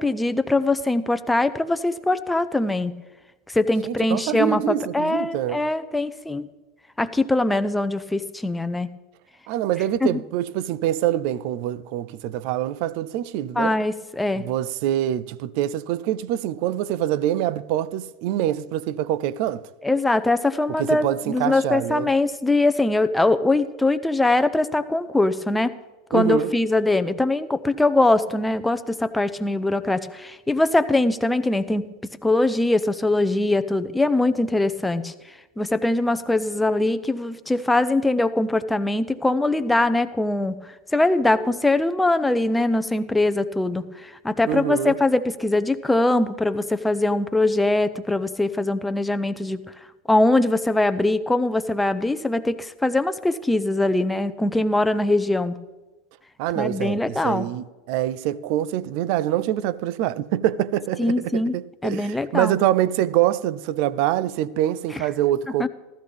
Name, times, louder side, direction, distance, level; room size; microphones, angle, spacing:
voice 1, 0.0-2.9 3.5-6.5 7.0-8.9 10.0-10.2 13.6-14.5 19.8-25.7 26.1-31.9 32.2-35.1 35.6-40.6 40.9-49.6 50.1-55.5 56.6-57.5 61.0-61.5 61.8-62.6 65.6-65.7, left 2 dB, 10° left, 0.6 m, -22 dB
voice 2, 3.8-5.7 9.5-13.8 14.4-19.7 20.8-22.1 26.1-26.5 44.5-45.0 56.4-65.7, right 12 dB, 60° right, 0.4 m, -25 dB
15.0 x 12.5 x 3.5 m
hypercardioid pair, 85°, 0 cm